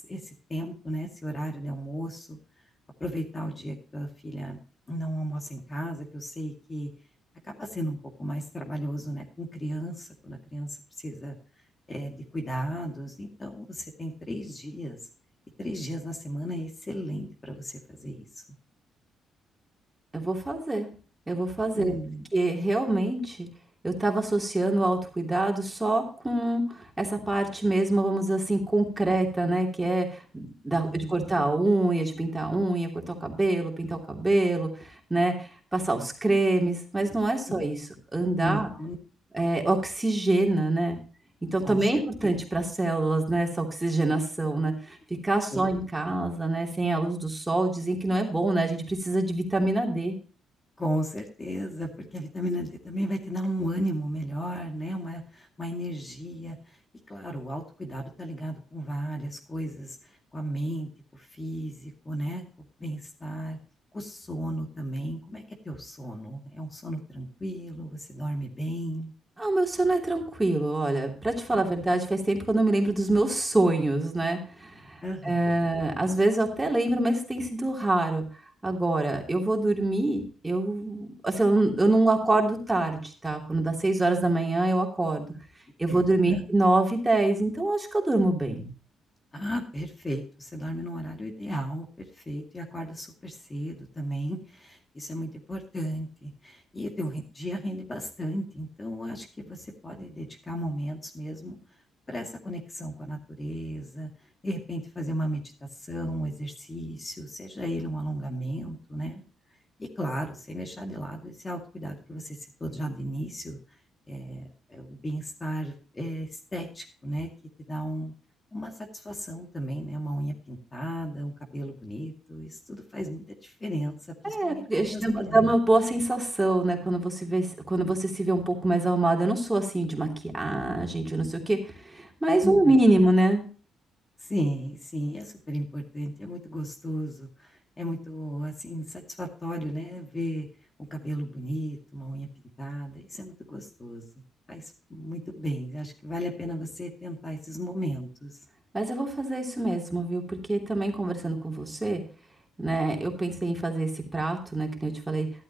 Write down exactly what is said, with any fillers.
esse tempo, né, esse horário de almoço, aproveitar o dia que a filha não almoça em casa, que eu sei que acaba sendo um pouco mais trabalhoso, né, com criança, quando a criança precisa, eh, de cuidados. Então você tem três dias, e três dias na semana é excelente para você fazer isso. Eu vou fazer, eu vou fazer, Hum. porque realmente eu estava associando o autocuidado só com essa parte mesmo, vamos dizer assim, concreta, né, que é da de cortar a unha, de pintar a unha, cortar o cabelo, pintar o cabelo, né, passar os cremes, mas não é só isso. Andar, Uhum. eh, oxigena, né. Então Com também é importante certeza. para as células, né, essa oxigenação, né. Ficar só em Sim. casa, né, sem a luz do sol, dizem que não é bom, né, a gente precisa de vitamina D. Com certeza, porque a vitamina D também vai te dar um ânimo melhor, né, uma uma energia. E claro, o autocuidado está ligado com várias coisas, com a mente, com o físico, né, com o bem-estar, com o sono também. Como é que é teu sono? É um sono tranquilo? Você dorme bem? Ah, o meu sono é tranquilo, olha, pra te falar a verdade, faz tempo que eu não me lembro dos meus sonhos, né. Aham. Eh, às vezes eu até lembro, mas tem sido raro. Agora, eu vou dormir, eu assim, eu não eu não acordo tarde, tá, quando dá seis horas da manhã eu acordo. Eu vou dormir Aham. nove, dez, então eu acho que eu durmo bem. Ah, perfeito. Você dorme no horário ideal, perfeito, e acorda super cedo também, isso é muito importante. E o teu ren dia rende bastante, então eu acho que você pode dedicar momentos mesmo para essa conexão com a natureza, de repente fazer uma meditação, um exercício, seja ele um alongamento, né. E claro, sem deixar de lado esse autocuidado que você citou já de início, eh, é o bem-estar, eh, estético, né, que te dá um uma satisfação também, né, uma unha pintada, um cabelo bonito, isso tudo faz muita diferença, É, principalmente porque para acho que as dá dá mulheres. uma boa sensação, né, quando você vê se quando você se vê um pouco mais arrumada. Eu não sou assim de maquiagem, de não sei o quê, mas um Uhum. mínimo, né. Sim, sim, é super importante, é muito gostoso, é muito, assim, satisfatório, né, ver um cabelo bonito, uma unha pintada, isso é muito gostoso, faz muito bem, acho que vale a pena você tentar esses momentos. Mas eu vou fazer isso mesmo, viu, porque também conversando com você, né, eu pensei em fazer esse prato, né, que nem eu te falei,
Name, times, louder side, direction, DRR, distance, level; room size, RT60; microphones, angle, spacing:
voice 1, 0.0-2.4 3.0-4.6 4.9-6.9 7.4-11.4 11.9-15.0 15.6-18.4 21.7-22.3 30.8-31.3 38.4-39.0 41.6-42.3 45.5-45.7 50.8-56.8 57.1-62.4 62.8-63.6 63.9-69.1 75.0-75.8 85.9-86.4 89.3-101.6 102.1-104.1 104.4-105.4 105.7-109.2 109.8-113.6 114.1-117.3 117.7-118.1 118.5-124.0 124.2-125.4 132.4-133.0 134.2-140.5 140.9-142.3 142.6-144.0 144.5-148.4, equal, 25° left, 2 dB, 2.2 m, -34 dB
voice 2, 20.1-20.9 21.3-21.9 22.3-23.5 23.8-34.7 35.1-37.8 38.1-38.7 39.3-41.0 41.5-45.0 45.2-50.2 69.4-75.0 75.2-78.2 78.6-85.3 85.8-88.7 124.2-130.1 130.3-131.6 131.8-133.4 148.7-152.0 152.6-155.3, right 2 dB, 15° right, 1 dB, 3.0 m, -25 dB
12.5 x 12.0 x 2.9 m, 0.38 s
cardioid pair, 90°, 0 cm